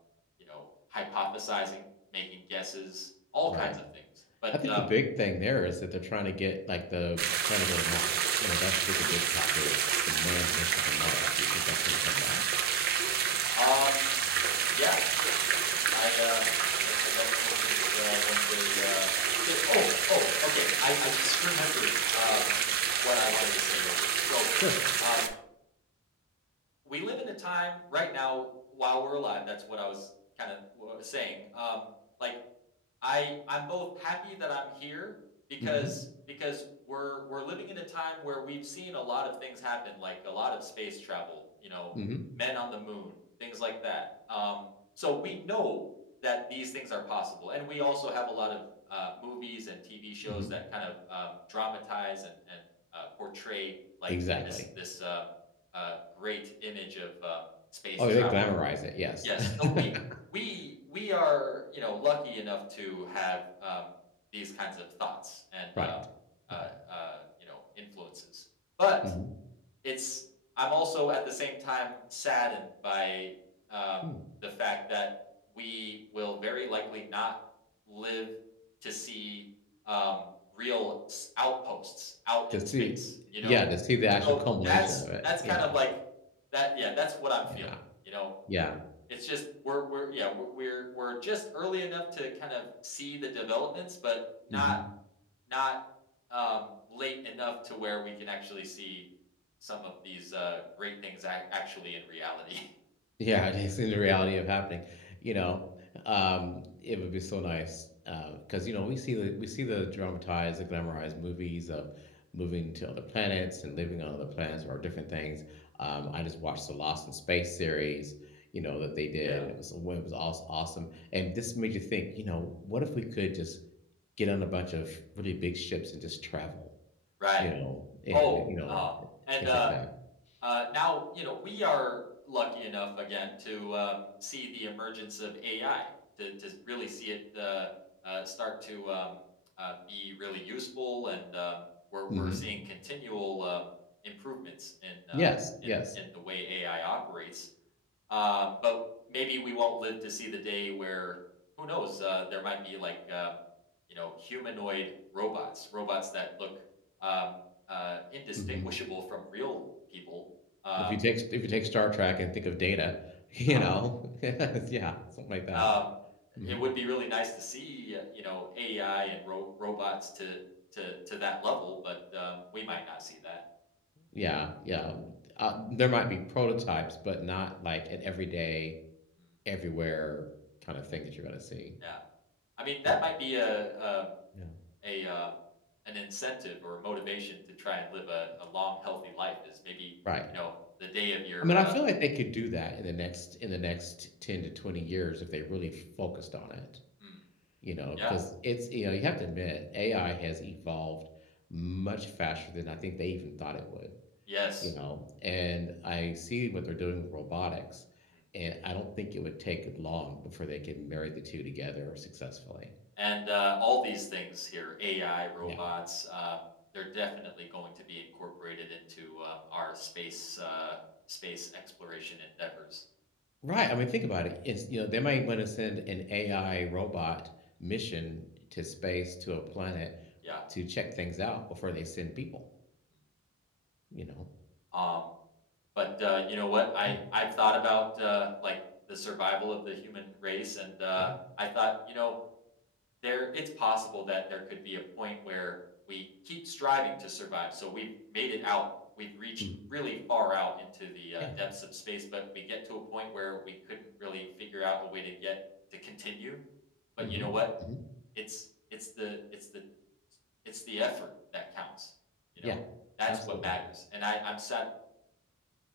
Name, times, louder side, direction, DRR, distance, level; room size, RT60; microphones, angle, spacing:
voice 1, 0.9-1.8 2.1-3.7 4.4-4.8 13.5-14.1 14.7-15.0 15.9-16.4 16.8-19.1 19.4-22.5 23.0-24.5 25.0-25.3 26.9-30.1 30.4-31.9 32.2-32.3 33.0-35.1 35.5-36.0 36.4-41.9 42.4-43.1 43.4-44.7 45.0-45.8 46.2-48.6 48.9-52.6 52.9-53.7 54.0-54.1 54.4-55.2 55.7-57.4 57.8-58.3 59.2-59.9 60.3-63.9 64.3-66.0 66.5-68.4 68.8-69.0 69.8-70.2 70.6-73.3 73.7-74.1 74.4-75.1 75.6-77.3 77.9-78.3 78.8-79.4 79.9-80.2 80.5-83.6 84.2-84.4 84.6-85.9 86.5-87.8 88.1-88.3 89.2-94.2 94.5-94.8 95.5-95.8 96.3-99.0 99.6-102.7 119.2-119.5 127.2-127.5 128.1-128.9 129.3-129.7 130.4-135.9 136.2-137.7 138.0-139.2 139.6-141.6 141.9-143.7 144.0-145.3 146.2-147.5 148.1-148.8 149.1-151.2 151.6-153.3 153.9-156.5 157.0-157.4 157.7-159.6 159.9-160.2 160.6-160.9 163.5-163.7 165.5-165.9 166.4-170.4 170.7-173.4 181.8-182.0 182.6-184.1 184.8-185.3 185.9-187.4 187.6-189.9 190.3-190.5 190.8-191.7 197.0-197.2 198.0-198.2 204.3-204.7 213.0-216.4 216.7-220.8 221.1-222.8 230.2-230.4 234.7-235.1 235.8-238.5 238.9-241.1 241.4-242.1 243.0-245.5 245.9-247.9 248.1-248.7 249.0-249.4 249.7-255.4 255.8-256.4 257.0-257.5 258.2-258.5 259.0-259.2 260.5-261.9 262.4-262.6 263.0-264.6, left 3 dB, 85° left, 1 dB, 0.9 m, -34 dB
voice 2, 4.8-9.8 10.1-12.4 24.6-24.7 35.6-35.9 41.9-42.2 50.2-50.5 54.1-54.7 58.0-59.8 65.8-66.0 69.0-69.2 74.0-74.2 82.7-82.9 83.4-85.2 85.4-85.6 88.5-88.7 94.5-94.8 103.2-105.6 106.0-123.6 124.2-126.7 127.4-128.8 129.5-129.8 142.1-142.4 145.1-146.0 158.4-158.7 160.9-162.9 163.3-163.9 164.2-165.7 166.4-166.6 174.1-178.7 179.5-180.3 180.6-181.7 184.4-184.5 190.0-190.2 191.4-196.7 197.6-201.0 201.5-203.9 204.6-207.8 208.3-212.7 215.4-215.6 223.4-227.2 227.6-228.2 228.5-229.9 230.5-232.3 233.9-234.3 236.8-236.9 241.0-241.1 249.4-249.6 251.2-251.4 257.0-257.3 257.7-257.8 262.4-262.6 263.1-263.2 263.4-263.5, left 3 dB, 30° left, 8 dB, 0.4 m, -33 dB
sound 1, 7.2-25.3, right 8 dB, 45° right, 0.4 m, -29 dB
5.1 x 2.4 x 3.8 m, 0.73 s
head